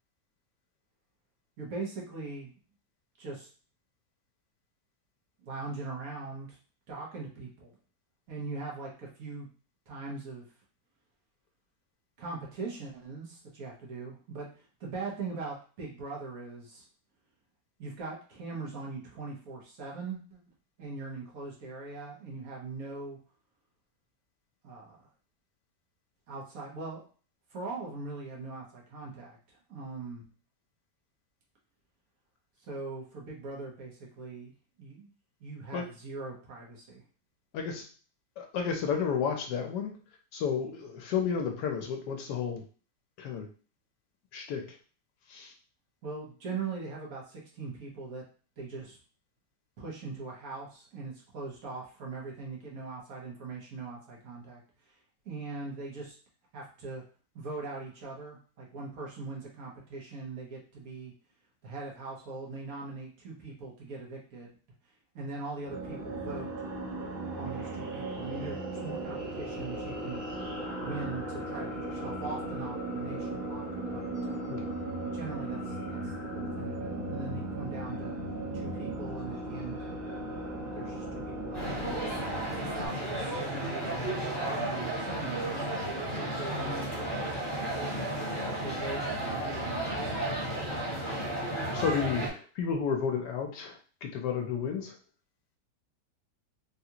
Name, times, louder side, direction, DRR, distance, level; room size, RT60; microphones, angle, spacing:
voice 1, 1.6-2.5 3.2-3.5 5.4-6.6 6.9-7.7 8.3-9.5 9.9-10.5 12.2-16.8 17.8-20.4 20.8-23.2 24.6-25.1 26.3-27.1 27.5-30.2 32.6-34.5 34.8-35.1 35.4-37.0 46.0-48.2 48.6-49.0 49.8-54.9 55.2-56.1 56.5-57.0 57.3-61.1 61.6-64.5 65.1-66.5 67.3-70.2 70.8-74.6 75.1-78.2 78.5-79.8 80.7-82.0 82.6-85.8 86.1-87.5 87.7-88.2 88.6-90.2, right 3 dB, 60° right, -3 dB, 1.3 m, -41 dB
voice 2, 37.5-37.9 38.4-40.0 40.3-42.6 43.2-43.5 44.3-44.8 45.3-45.5 74.5-74.6 91.2-91.3 91.7-95.0, left 6 dB, 80° left, 3 dB, 1.2 m, -32 dB
sound 1, 65.6-82.9, right 1 dB, 45° right, 0.9 m, -37 dB
sound 2, 81.5-92.3, right 1 dB, 10° left, 1.3 m, -33 dB
3.6 x 2.4 x 2.8 m, 0.38 s
omnidirectional pair, 1.8 m